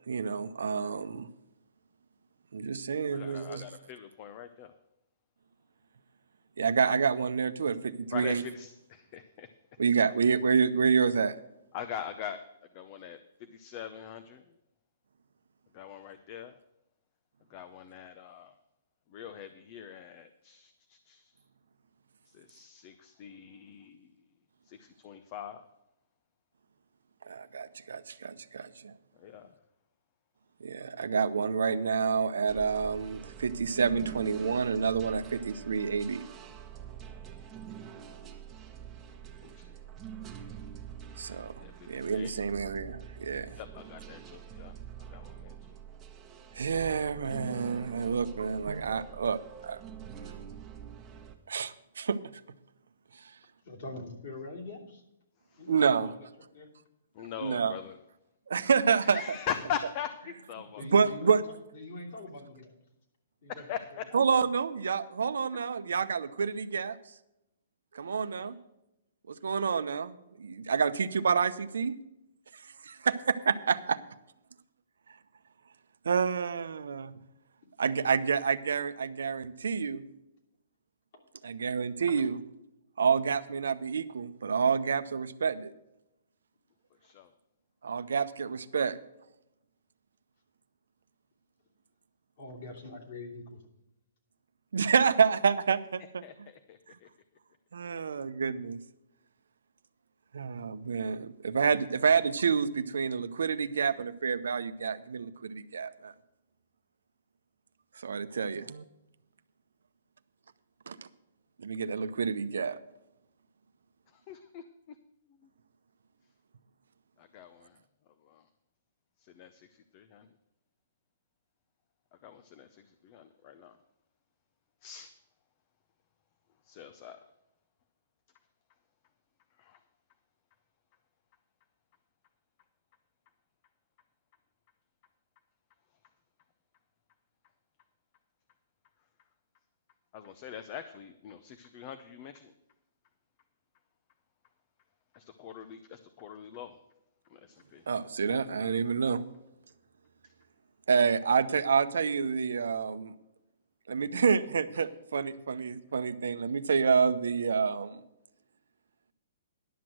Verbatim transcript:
You know, um, I'm just saying. I got, I got a pivot point right there. Yeah, I got I got one there too at fifty-three. Right at fifty. What you got? Where where where yours at? I got I got I got one at fifty-seven hundred. I got one right there. I got one at uh real heavy here at sixty, sixty twenty-five. I got you, got you, got you, got you. Yeah. Yeah, I got one right now at um, fifty-seven twenty-one, another one at fifty-three eighty. So, yeah, we're in the same area. Yeah. I got that too. Yeah, I got one there too. Yeah, man. man. Look, man, like, I, look. I... You're talking about the Pirelli gaps? No. No, no, brother. but but you ain't talking about the gaps. Hold on, no, y'all. Hold on now. Y'all got liquidity gaps. Come on now. What's going on now? I gotta teach you about I C T. uh, I I I guarantee I guarantee you. I guarantee you. All gaps may not be equal, but all gaps are respected. For sure. All gaps get respect. All gaps are not created equal. Oh goodness. Oh man. If I had to, if I had to choose between a liquidity gap and a fair value gap, give me the liquidity gap, man. Sorry to tell you. Let me get that liquidity gap. I got one of, uh, sitting at sixty-three hundred. I got one sitting at sixty-three hundred right now. Sell side. I was gonna say that's actually, you know, sixty-three hundred you mentioned. That's the quarterly. That's the quarterly low on the S and P. Oh, see that? I didn't even know. Hey, I tell I'll tell you the um. Let me funny funny funny thing. Let me tell you how the um.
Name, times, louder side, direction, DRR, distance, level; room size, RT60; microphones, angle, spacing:
voice 1, 0.1-1.3 2.5-3.7 6.6-8.4 9.8-11.4 27.2-28.9 30.6-36.2 41.2-43.6 46.5-49.8 51.5-52.2 55.7-56.1 57.4-57.7 58.5-59.2 60.8-61.4 64.1-67.0 67.9-68.6 69.3-72.0 72.8-74.0 76.0-77.1 77.8-80.0 81.4-82.4 83.0-85.7 87.8-89.0 94.7-96.2 97.7-98.8 100.3-106.1 108.0-108.8 110.9-111.0 111.6-112.8 147.9-149.2 150.9-153.1 153.9-158.0, right 6 dB, 85° right, 12 dB, 0.6 m, -28 dB
voice 2, 3.0-4.8 8.1-9.5 11.7-12.4 12.7-14.5 15.7-16.5 17.5-18.5 19.1-21.3 22.3-24.1 24.7-25.6 29.2-29.5 39.4-39.7 41.6-42.4 43.5-44.7 45.1-45.5 55.5-55.6 57.1-58.0 59.0-60.8 63.5-64.0 68.0-68.5 87.0-87.3 96.2-97.1 114.1-115.0 117.2-117.8 118.2-118.4 119.2-120.3 122.2-123.8 124.8-125.1 126.6-127.2 129.6-129.8 140.1-142.5 145.1-146.8 147.3-147.8 154.8-154.9, left 9 dB, 35° left, 10 dB, 0.6 m, -42 dB
sound 1, 32.5-51.4, right 9 dB, 15° right, 1.2 m, -46 dB
voice 3, 53.6-55.0 55.6-56.3 56.5-56.7 59.5-59.6 60.7-61.4 61.7-62.7 63.4-64.4 82.0-82.2 92.4-93.6, left 2 dB, 55° left, 0 dB, 2.9 m, -44 dB
11.0 x 6.1 x 7.6 m, 0.87 s
hypercardioid pair, 150°, 0 cm